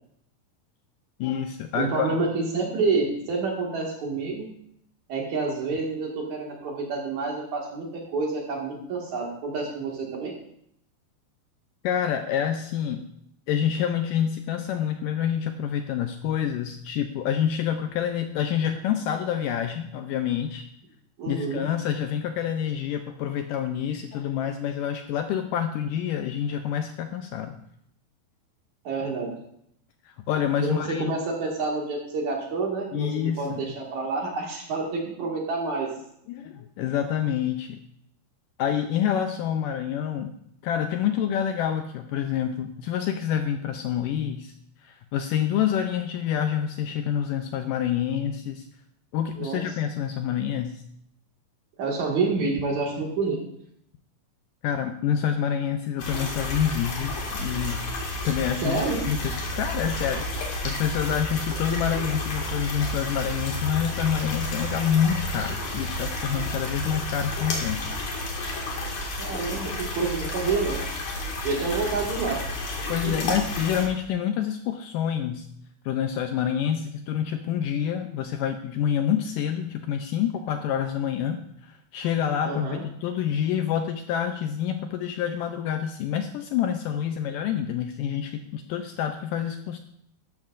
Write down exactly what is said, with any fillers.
Isso. O Agora, problema que sempre, sempre acontece comigo é que às vezes eu tô querendo aproveitar demais, eu faço muita coisa e acabo muito cansado. Acontece com você também? cara, é assim, a gente realmente a gente se cansa muito, mesmo a gente aproveitando as coisas, tipo, a gente chega com aquela, ener- a gente já é cansado da viagem, obviamente, Uhum. descansa, já vem com aquela energia para aproveitar o início e tudo mais, mas eu acho que lá pelo quarto dia a gente já começa a ficar cansado. É verdade. Olha, mas Porque uma você começa a pensar no dinheiro que você gastou, né? Que você não pode isso, deixar para lá, aí você fala, tem que aproveitar mais. exatamente. Aí, em relação ao Maranhão, cara, tem muito lugar legal aqui, ó. Por exemplo, se você quiser vir para São Luís, você em duas horinhas de viagem você chega nos Lençóis Maranhenses. O que você já conhece Nossa. os Lençóis Maranhenses? Eu só vi em vídeo, mas eu acho muito bonito. Cara, Lençóis Maranhenses eu também só vi em vídeo e também acho muito Sério? bonito. Cara, é sério. As pessoas acham que todo maranhense gostou dos Lençóis Maranhenses, mas Lençóis Maranhenses é um lugar muito caro. E está se tornando cada vez mais caro com o tempo. Caramba, que coisa, não sabia não. Eu tenho vontade de ir lá. Pois é, mas geralmente tem muitas excursões para os Lençóis Maranhenses que duram tipo um dia. Você vai de manhã muito cedo, tipo umas cinco ou quatro horas da manhã. Chega lá, aproveita Aham. todo dia e volta de tardezinha para poder chegar de madrugada assim. Mas se você mora em São Luís é melhor ainda, mas tem gente que- de todo estado que faz esse costume.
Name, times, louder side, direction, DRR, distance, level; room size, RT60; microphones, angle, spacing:
voice 1, 1.2-2.2 11.8-13.0 13.5-20.6 21.3-27.6 30.1-31.2 32.9-33.8 36.3-37.8 38.6-40.4 40.6-44.5 44.8-48.7 49.1-50.8 54.6-57.8 58.2-58.8 59.1-60.4 60.6-67.9 72.9-75.5 75.9-89.8, left 9 dB, 80° left, 6 dB, 2.0 m, -27 dB
voice 2, 1.7-4.5 5.1-10.3 21.2-21.6 28.8-29.3 30.6-35.9 49.4-49.6 51.8-53.4 58.6-59.0 69.2-70.8 71.4-72.4 73.0-73.2 82.4-82.8, right 4 dB, 55° right, -1 dB, 3.1 m, -28 dB
sound 1, 56.0-73.9, left 1 dB, 55° left, 3.1 m, -31 dB
13.5 x 12.0 x 2.5 m, 0.72 s
omnidirectional pair, 4.3 m